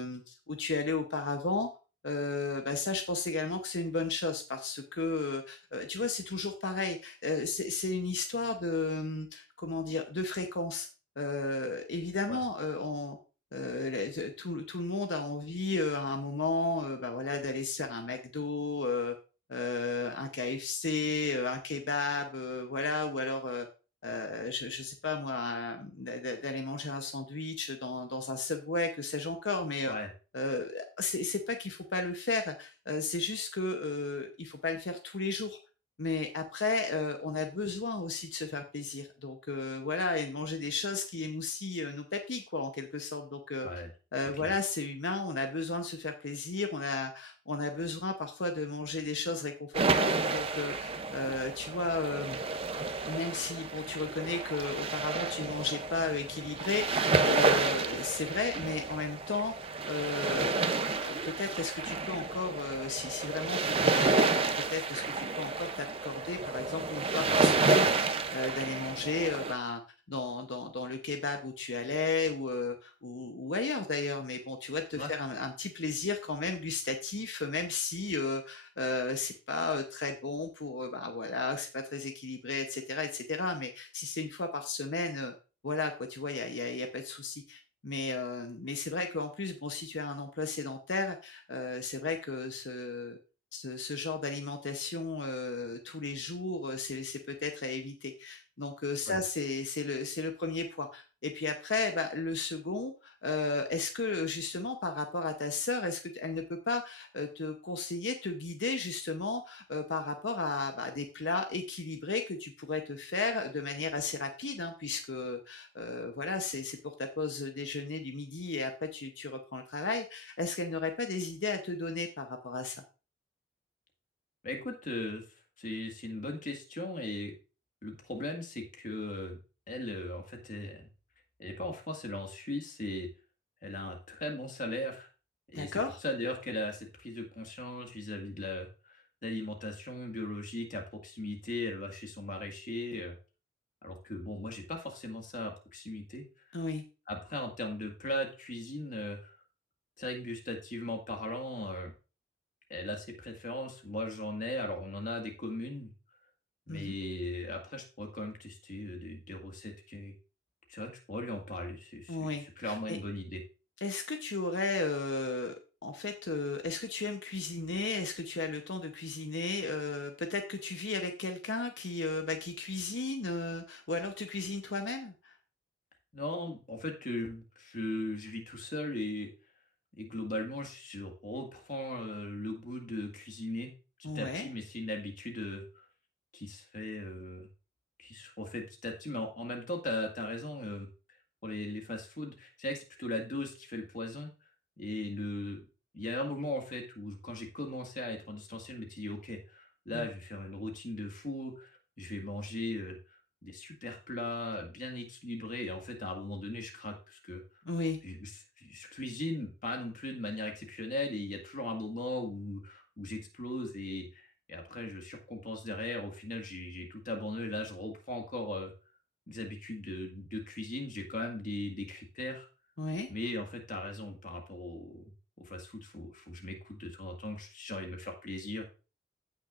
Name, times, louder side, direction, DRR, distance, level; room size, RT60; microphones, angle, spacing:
voice 1, 0.0-1.7 2.0-10.9 11.2-13.2 13.5-19.1 19.5-23.7 24.0-30.0 30.3-35.6 36.0-43.7 44.1-52.4 53.1-69.8 70.1-85.3 85.6-93.2 93.5-122.8 135.5-136.0 146.5-146.8 156.7-156.9 162.1-163.0 163.8-165.5 165.8-175.3 184.0-184.5 199.9-200.1 207.7-208.0 222.8-223.1, left 3 dB, 80° left, 6 dB, 0.9 m, -34 dB
sound 1, 49.7-69.5, right 3 dB, 30° right, 0.6 m, -30 dB
voice 2, 124.4-125.2 125.6-127.4 127.8-129.4 129.7-130.9 131.4-133.1 133.6-135.1 135.5-143.1 143.8-146.3 147.1-149.4 150.0-151.9 152.7-155.9 156.7-160.1 160.7-162.3 162.6-163.4 176.1-179.3 180.0-183.7 184.0-185.9 186.3-187.5 188.0-190.9 191.4-194.3 194.8-195.6 195.9-203.0 203.4-207.4 208.0-208.3 208.6-214.2 214.5-218.7 219.3-222.5 223.1-225.0 225.4-228.6, left 1 dB, 45° left, 3 dB, 1.8 m, -38 dB
15.5 x 5.9 x 2.5 m, 0.32 s
head